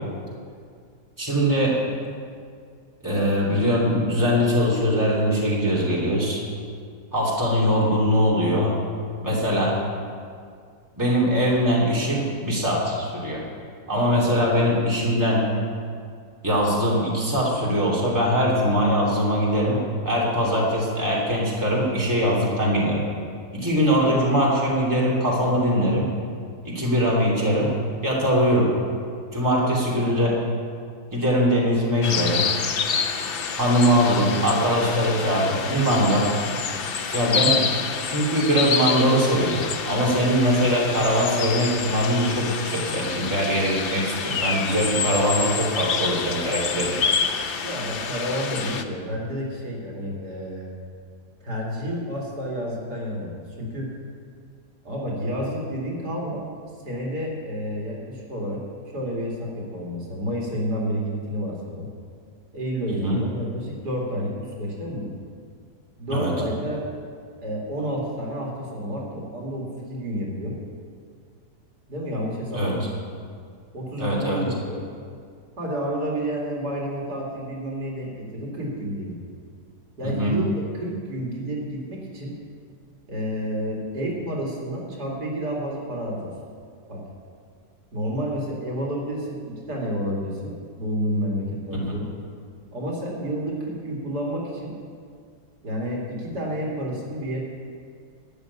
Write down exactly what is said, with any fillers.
Şimdi e, biliyorum düzenli çalışıyoruz, her gün işe gidiyoruz, geliyoruz. Haftanın yorgunluğu oluyor. Mesela benim evimden işim bir saat sürüyor. Ama mesela benim işimden yazdığım iki saat sürüyor olsa ben her cuma yazdığıma giderim. Her pazartesi de erken çıkarım, işe yazdıktan giderim. İki gün orada cuma akşam giderim, kafamı dinlerim. İki biramı içerim, yatar uyurum. Cumartesi günü de giderim denizime giderim. Hanımı alırım, arkadaşları çağırırım. Bir mangal. Ya ben çünkü biraz mangalı seviyorum. Ama senin mesela karavan sevmek, mangalı çok çok sevdim. Her yere gitmek istiyorum. Ben güzel bir karavanla çok farklı olacağım. Yani karavan da güzel. Ben direkt şey yani eee tercihim asla yazlıktan yana. Çünkü ama yazlık dediğin kalma. Senede eee yaklaşık olarak şöyle bir hesap yapalım mesela. Mayıs ayından beri gittiğini varsayalım. Eylül Hı hı. ayından yaklaşık dört aylık bir süreçte bu. Dört Evet. ayda eee on altı tane hafta sonu var. Toplamda otuz iki gün yapıyor. Değil mi? Yanlış Evet. hesaplamıyorum. otuz iki Evet, gün evet. yapıyor. Hadi arada bir yerden bayramı tatil bilmem neyi denk getirdin. kırk gün diyelim. Hı Yani hı. yılda kırk gün gidip gitmek için eee, ev parasından çarpı iki daha fazla para harcıyorsun. Bak, normal mesela ev alabilirsin, iki tane ev alabilirsin bulunduğun Hı memleketten hı. diyelim. Ama sen yılda kırk gün kullanmak için yani iki tane ev parası gibi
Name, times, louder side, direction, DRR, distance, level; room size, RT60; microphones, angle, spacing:
voice 1, 1.2-1.8 3.0-6.4 7.1-8.7 9.2-9.8 11.0-13.4 13.9-15.4 16.4-19.8 20.0-23.0 23.5-26.0 26.6-27.7 28.0-28.7 29.3-30.4 31.1-32.5 33.6-36.3 37.1-37.6 38.1-39.6 39.9-46.9 62.9-63.2 66.1-66.3 72.5-72.7 74.0-74.4 80.0-80.3 91.7-92.0, equal, 10° right, -5 dB, 2.8 m, -22 dB
Birds In Spring (Scotland), 32.0-48.8, left 6 dB, 60° left, 0.6 m, -28 dB
voice 2, 47.6-50.7 51.4-53.9 54.8-56.4 56.8-58.6 58.9-61.9 62.5-65.1 66.0-66.8 67.4-70.6 71.9-72.9 73.7-74.8 75.6-79.2 80.0-80.5 80.7-82.3 83.1-86.3 86.9-87.0 87.9-92.1 92.7-94.7 95.6-97.4, equal, 75° right, -3 dB, 3.0 m, -30 dB
12.0 x 7.0 x 9.8 m, 2.2 s
omnidirectional pair, 1.8 m